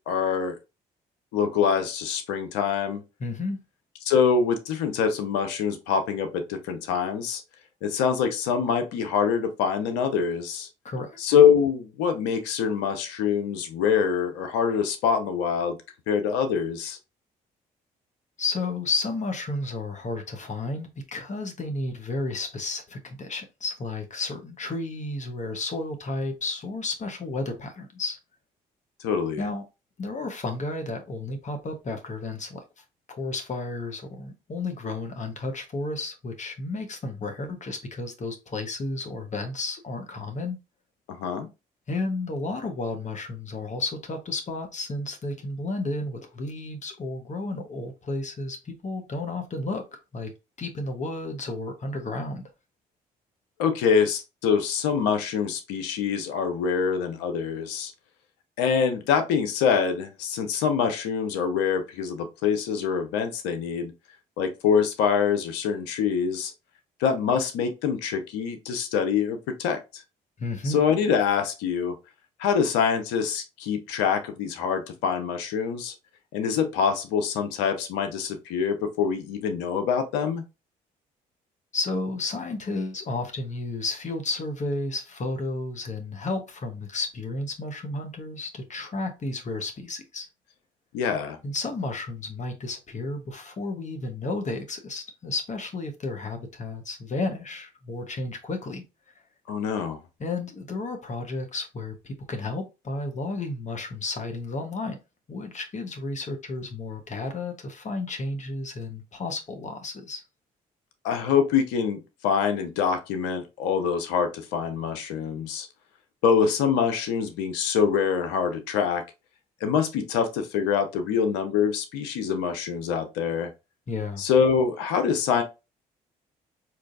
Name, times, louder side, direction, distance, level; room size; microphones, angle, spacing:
voice 1, 0.1-0.6 1.3-3.0 4.0-7.4 7.8-10.7 11.2-15.8 16.1-17.0 29.0-29.4 41.1-41.5 53.6-57.9 58.6-63.9 64.4-66.5 67.0-70.0 70.6-72.0 72.4-75.9 76.3-80.4 90.9-91.4 99.5-100.0 111.0-115.7 116.2-119.0 119.6-123.5 124.2-125.4, left 7 dB, 85° left, 0.6 m, -25 dB
voice 2, 3.2-3.6 10.8-11.2 18.4-28.2 29.4-29.6 30.0-40.6 41.9-50.3 50.6-52.4 70.4-70.8 81.7-90.3 91.4-98.8 100.2-105.0 105.3-110.2 123.9-124.2, left 2 dB, 45° left, 1.0 m, -32 dB
4.4 x 2.6 x 2.5 m
supercardioid pair, 60°, 18 cm